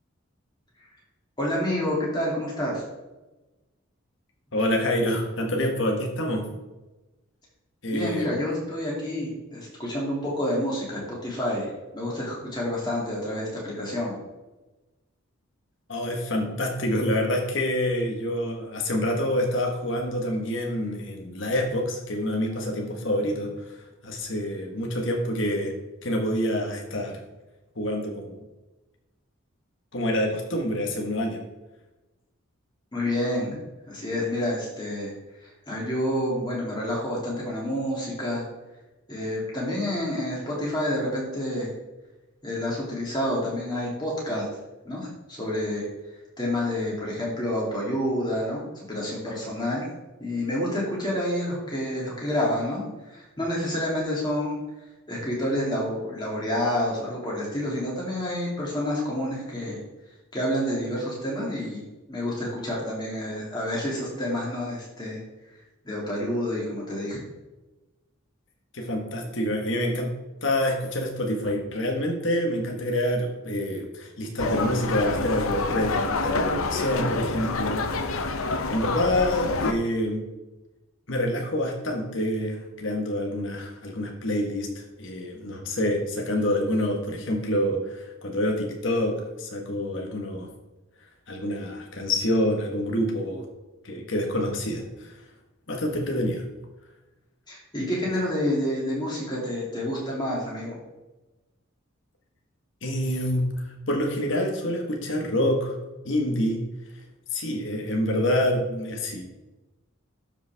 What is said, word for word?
Hola amigo, ¿qué tal? ¿Cómo estás? Hola Jairo, tanto tiempo, aquí estamos. Bien, mira, Eh, yo estoy aquí escuchando un poco de música, Spotify. Me gusta escuchar bastante a través de esta aplicación. oh, es fantástico, la verdad es que yo hace un rato estaba jugando también en la Xbox, que es uno de mis pasatiempos favoritos. Hace mucho tiempo que, que no podía estar jugando como, como era de costumbre hace unos años. Muy bien, así es. Mira, este, ah, yo, bueno, me relajo bastante con la música. Eh, también en, en Spotify de repente eh, la has utilizado, también hay podcast, ¿no? Sobre temas de, por ejemplo, autoayuda, ¿no? Superación personal. Y me gusta escuchar ahí los que, los que graban, ¿no? No necesariamente son escritores labo- laureados o algo por el estilo, sino también hay personas comunes que, que hablan de diversos temas y me gusta escuchar también eh, a veces esos temas, ¿no? Este, de autoayuda y como te dije. Qué fantástico, a mí me encanta escuchar Spotify. Realmente me encanta crear eh, listas de música, hacer algo de, de la reproducción, por ejemplo. En verdad, eh, me relajo bastante creando algunas, algunas playlists, eh, no sé, sacando de algunos, por ejemplo, cuando veo TikTok, saco algunos, alguna canción, algún grupo que, que desconocía. Bastante entretenido. ¿Y qué género de, de- de música te, te gusta más, amigo? Eh, por lo general suelo escuchar rock, indie. Sí, eh, en verdad, eh, sí.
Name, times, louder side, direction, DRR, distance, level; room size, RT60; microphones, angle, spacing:
voice 1, 1.4-2.8 7.9-14.2 32.9-33.6 33.9-35.1 35.4-38.4 39.1-41.7 42.4-44.4 44.8-45.9 46.4-49.8 50.2-54.6 55.1-59.8 60.3-65.2 65.8-67.2 97.5-100.8, left 1 dB, 20° left, -4 dB, 2.8 m, -28 dB
voice 2, 4.5-6.5 7.8-8.3 15.9-25.7 26.0-27.2 27.7-28.4 29.9-31.4 68.7-70.1 70.4-77.8 78.7-80.2 81.1-90.5 91.3-93.5 93.8-95.1 95.7-96.4 102.8-103.4 103.9-105.8 106.0-106.6 107.3-109.2, left 1 dB, 60° left, 1 dB, 1.6 m, -27 dB
sound 1, 74.4-79.7, left 3 dB, 80° left, 0.8 m, -27 dB
12.0 x 5.5 x 3.6 m, 1.1 s
head